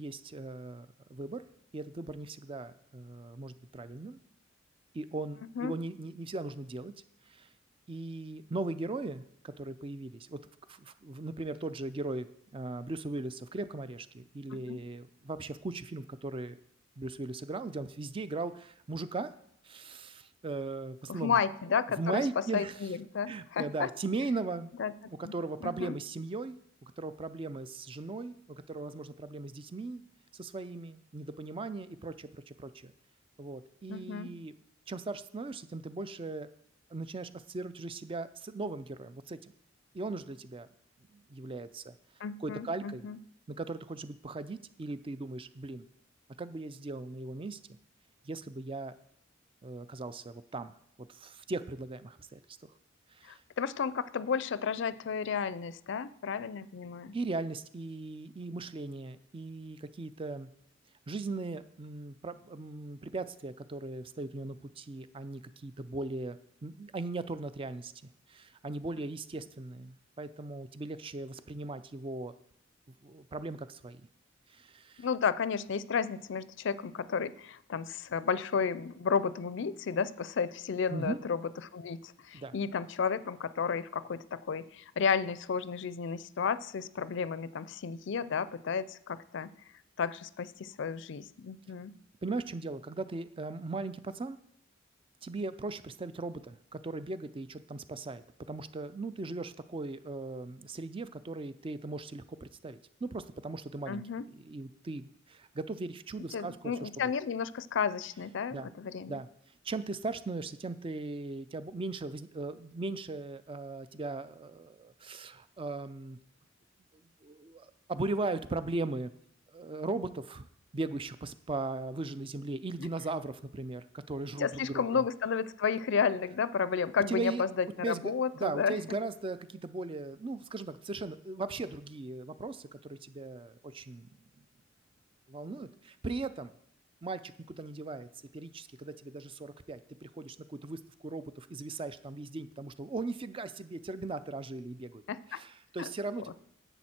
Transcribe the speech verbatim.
есть выбор, и этот выбор не всегда может быть правильным, и он, uh-huh. его не, не, не всегда нужно делать. И новые герои, которые появились, вот, в, в, например, тот же герой э, Брюса Уиллиса в «Крепком орешке» или uh-huh. вообще в куче фильмов, которые Брюс Уиллис играл, где он везде играл мужика. Э, в, основном, в майке, да, который майке, спасает мир. Да, э, да семейного, у которого проблемы uh-huh. с семьей, у которого проблемы с женой, у которого, возможно, проблемы с детьми со своими, недопонимание и прочее, прочее, прочее. Вот. И uh-huh. чем старше становишься, тем ты больше начинаешь ассоциировать уже себя с новым героем, вот с этим. И он уже для тебя является uh-huh, какой-то калькой, uh-huh. на которую ты хочешь быть походить, или ты думаешь, блин, а как бы я сделал на его месте, если бы я э, оказался вот там, вот в тех предлагаемых обстоятельствах. Потому что он как-то больше отражает твою реальность, да? Правильно я понимаю? И реальность, и, и мышление, и какие-то жизненные м, про, м, препятствия, которые встают у него на пути, они какие-то более, они не оторваны от реальности, они более естественные, поэтому тебе легче воспринимать его проблемы как свои. Ну да, конечно, есть разница между человеком, который там с большой роботом-убийцей, да, спасает вселенную mm-hmm. от роботов-убийц, да. и там человеком, который в какой-то такой реальной сложной жизненной ситуации с проблемами там в семье, да, пытается как-то также спасти свою жизнь. Mm-hmm. Понимаешь, в чем дело? Когда ты э, маленький пацан, тебе проще представить робота, который бегает и что-то там спасает, потому что, ну, ты живешь в такой э, среде, в которой ты это можешь себе легко представить. Ну, просто потому что ты маленький, uh-huh. и ты готов верить в чудо, в сказку. У тебя мир немножко сказочный, да, да, в это время? Да. Чем ты старше становишься, тем ты, тебя меньше, э, меньше э, тебя э, э, обуревают проблемы э, роботов, бегающих по, по выжженной земле, или динозавров, например, которые жрут. У тебя слишком друг много становится твоих реальных, да, проблем, как бы не опоздать на работу. Да, да, у тебя есть гораздо какие-то более, ну, скажем так, совершенно вообще другие вопросы, которые тебя очень волнуют. При этом мальчик никуда не девается, и периодически, когда тебе даже сорок пять, ты приходишь на какую-то выставку роботов и зависаешь там весь день, потому что, о, нифига себе, терминаторы ожили и бегают. То есть все равно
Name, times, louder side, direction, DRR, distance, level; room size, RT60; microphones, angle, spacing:
voice 1, 0.0-1.4 1.7-4.2 4.9-6.9 7.3-7.5 7.9-10.4 10.7-12.3 12.5-16.6 17.0-19.3 19.6-21.4 22.0-22.7 23.3-24.7 25.1-26.6 27.0-30.0 30.3-32.9 33.4-34.5 34.9-36.5 36.9-39.5 39.9-40.7 41.1-42.0 42.4-43.1 43.5-45.9 46.4-47.6 48.2-48.9 49.6-52.4 53.2-53.4 57.1-60.5 61.1-67.9 68.3-72.3 73.0-74.1 74.5-75.1 80.9-81.2 82.3-82.6 92.2-94.4 95.2-104.0 104.3-106.9 108.5-108.7 109.1-109.3 109.6-116.2 117.2-119.1 119.5-120.5 120.7-125.0 127.1-127.4 127.8-134.1 135.3-136.5 137.0-138.1 138.3-145.0 145.3-146.3, right 3 dB, 30° right, 13 dB, 0.4 m, -38 dB
voice 2, 21.1-22.2 22.5-23.9 24.8-24.9 25.2-25.3 25.6-25.9 33.9-34.3 42.2-43.2 53.2-57.1 75.0-89.5 90.0-91.9 103.9-104.3 106.3-109.2 124.4-128.7 145.1-145.4 145.8-145.9 146.3-146.4, left 6 dB, 65° left, 17 dB, 0.4 m, -32 dB
10.5 x 8.0 x 4.3 m, 0.70 s
head